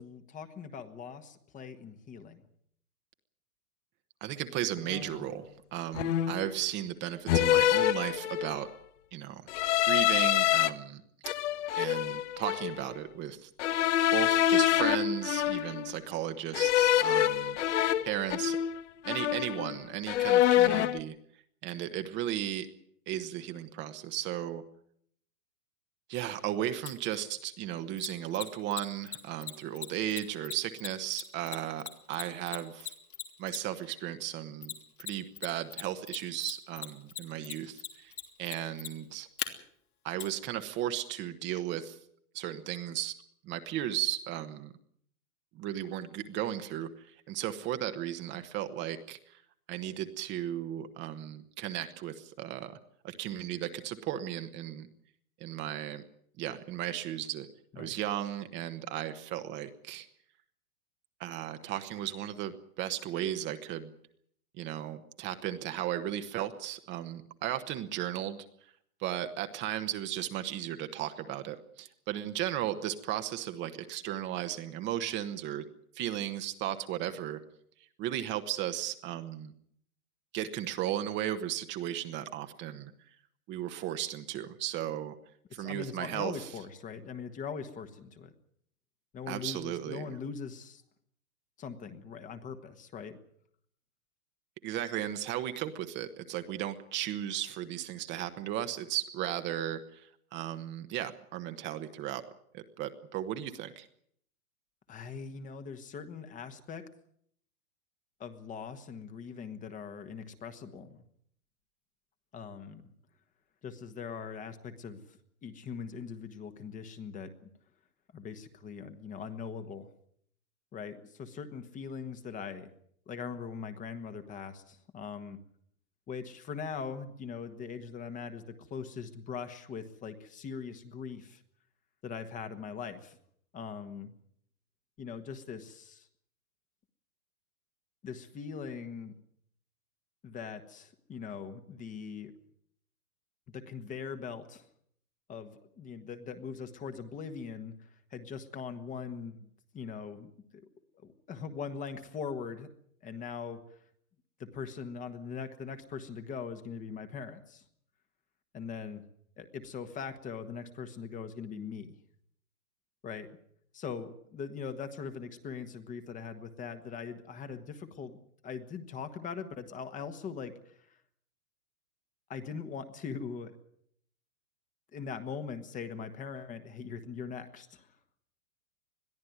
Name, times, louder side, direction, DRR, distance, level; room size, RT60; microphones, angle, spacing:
voice 1, 0.0-2.4 57.7-57.9 85.6-88.3 89.1-90.8 91.6-93.2 104.9-106.8 108.2-111.0 112.3-112.8 113.6-117.5 118.1-119.9 120.7-122.7 123.1-125.4 126.1-131.4 132.0-133.2 133.5-134.1 135.0-136.1 138.0-139.1 140.2-142.3 143.5-144.6 145.3-147.7 148.1-149.5 149.7-150.6 150.9-152.7 153.0-153.6 154.4-157.6 158.5-159.0 159.4-162.0 163.0-163.3 163.7-168.2 168.4-170.8 172.3-173.6 174.9-177.9, left 6 dB, 20° left, 9 dB, 1.4 m, -41 dB
voice 2, 4.2-8.7 9.1-9.4 9.8-11.3 11.8-13.5 14.1-17.6 18.0-18.6 19.0-21.2 21.6-22.7 23.1-24.6 26.1-32.9 33.4-34.7 35.0-38.1 38.4-39.3 40.0-42.0 42.3-43.1 43.4-44.7 45.5-49.4 49.7-52.8 53.0-54.9 55.4-56.0 56.4-57.5 57.8-60.1 61.2-63.9 64.6-68.4 69.0-75.7 75.9-77.4 78.0-79.5 80.3-82.9 83.5-85.1 85.5-86.5 89.3-90.2 94.6-102.2 102.5-103.9, right 12 dB, 25° right, 8 dB, 1.2 m, -35 dB
sound 1, 4.9-5.1 5.9-6.5 7.3-8.7 9.5-10.7 11.2-12.8 13.6-16.0 16.5-18.8 19.1-19.8 20.1-21.0, left 13 dB, 50° left, 1.1 m, -26 dB
Mechanisms, 26.8-26.9 28.0-33.8 34.6-35.5 35.7-39.5 40.2-40.3, left 9 dB, 85° left, 3.3 m, -38 dB
22.0 x 13.5 x 9.4 m, 0.67 s
hypercardioid pair, 140°, 43 cm